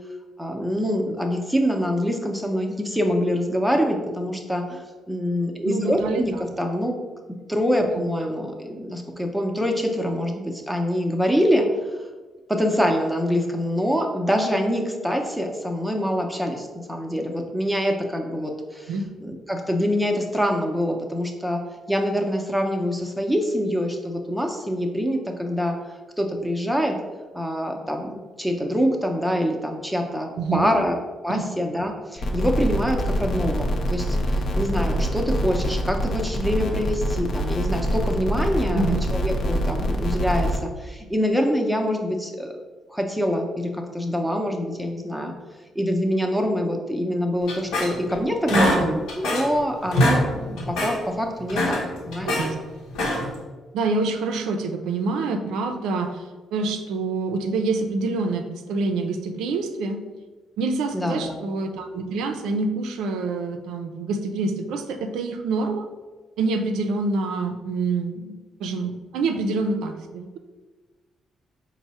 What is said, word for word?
А, ну, объективно на английском со мной не все могли разговаривать, потому что, м, из Ну да, да. родственников там, ну, к трое, по-моему, и, насколько я помню, трое-четверо, может быть, они говорили потенциально на английском, но даже они, кстати, со мной мало общались на самом деле. Вот меня это как бы вот, М. м, как-то для меня это странно было, потому что я, наверное, сравниваю со своей семьей, что вот у нас в семье принято, когда кто-то приезжает, а, там чей-то друг там, да, или там чья-то Мгм. пара, пассия, да, его принимают как родного. То есть, не знаю, что ты хочешь, как ты хочешь время провести, там, я не знаю, столько внимания Мгм. человеку там уделяется. И, наверное, я, может быть, э, хотела или как-то ждала, может быть, я не знаю. Или для меня нормой вот именно было то, что и ко мне так относятся, но оно по фа по факту не так, понимаешь? Да, я очень хорошо тебя понимаю, правда, э, что у тебя есть определенное представление о гостеприимстве. Нельзя Да, сказать, да. что там итальянцы, они кушают там в гостеприимстве. Просто это их норма. Они определенно, м, скажем, они определенно так себя ведут.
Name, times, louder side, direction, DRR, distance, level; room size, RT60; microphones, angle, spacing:
voice 1, 0.4-7.0 7.5-11.7 12.5-18.9 19.2-21.6 21.9-25.8 26.2-26.9 27.3-31.0 31.2-42.5 42.9-45.3 45.7-52.4 60.9-61.3, equal, ahead, 2 dB, 0.6 m, -25 dB
voice 2, 5.6-6.3 7.9-8.1 18.9-19.1 30.4-30.7 31.3-31.4 38.7-39.0 48.5-48.9 52.3-52.5 53.7-56.2 56.5-60.0 60.6-65.9 66.4-70.4, right 3 dB, 90° right, 6 dB, 0.3 m, -26 dB
sound 1, 32.2-40.6, equal, 55° left, 0.6 m, -25 dB
squeaky desk chair, 47.5-48.2 48.5-49.6 49.8-50.2 50.6-51.0 51.4-52.5 52.9-53.4, left 1 dB, 85° left, 0.8 m, -23 dB
4.4 x 2.0 x 4.1 m, 1.3 s
cardioid pair, 90°, 0 cm